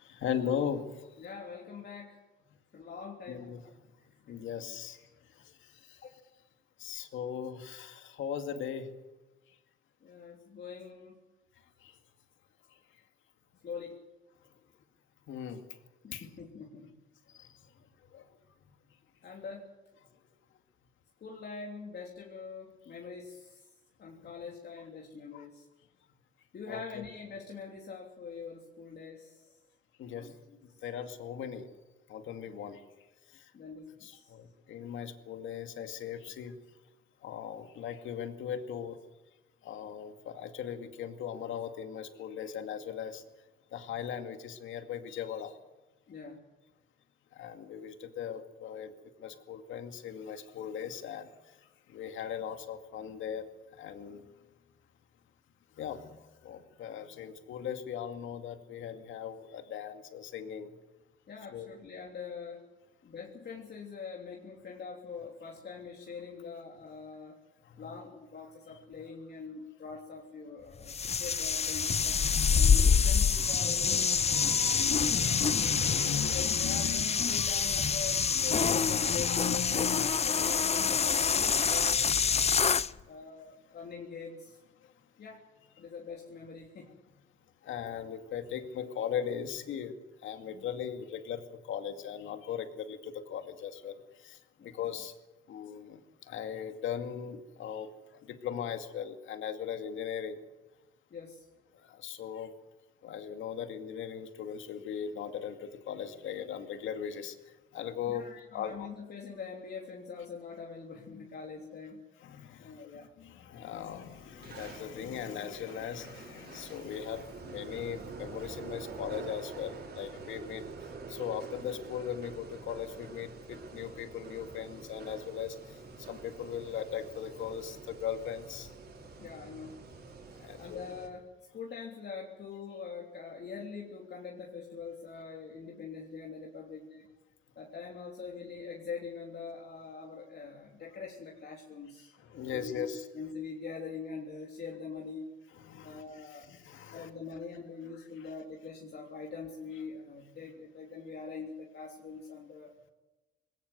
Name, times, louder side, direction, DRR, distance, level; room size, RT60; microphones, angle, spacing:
voice 1, 0.0-1.3 3.3-3.6 4.3-5.1 5.4-6.0 6.8-8.9 11.8-12.0 15.3-15.6 16.1-16.3 17.3-17.6 18.1-18.3 25.3-25.5 26.7-27.0 30.0-30.3 30.8-31.7 32.1-32.8 33.3-33.5 34.0-36.6 37.2-39.0 39.6-43.2 43.7-45.6 47.3-48.9 49.2-51.3 51.9-53.5 53.8-54.2 55.8-60.7 61.5-61.7 67.6-67.9 72.4-72.7 73.1-77.1 77.7-81.1 81.4-81.9 82.2-83.0 84.8-84.9 87.6-89.9 90.2-95.1 95.5-97.9 98.2-100.4 101.7-102.5 103.0-107.4 107.7-108.9 112.2-112.8 113.2-120.7 121.1-129.0 130.4-130.8 142.2-143.1 145.6-147.1, left 8 dB, 80° left, 7 dB, 2.3 m, -39 dB
voice 2, 1.2-2.2 2.7-3.5 6.0-6.1 10.0-11.2 13.6-14.0 16.0-17.0 19.2-19.7 21.2-23.6 24.0-25.6 26.5-29.6 30.1-30.8 32.5-32.6 33.5-34.3 46.1-46.4 61.3-62.6 63.0-67.4 67.8-72.2 72.5-74.4 76.2-82.5 83.0-84.6 85.2-85.4 85.8-86.9 90.5-90.7 94.6-94.9 101.1-101.5 108.1-112.0 112.6-113.1 129.2-129.8 130.6-137.1 137.5-142.1 142.5-145.3 145.8-146.5 146.9-152.7, left 5 dB, 55° left, -1 dB, 3.4 m, -44 dB
sound 1, 70.9-82.9, left 6 dB, 30° left, 0.7 m, -26 dB
sound 2, 73.3-81.6, right 3 dB, 25° right, 4.8 m, -53 dB
sound 3, 113.7-131.1, right 4 dB, 55° right, 5.8 m, -47 dB
20.5 x 18.5 x 8.2 m, 1.1 s
cardioid pair, 90°, 20 cm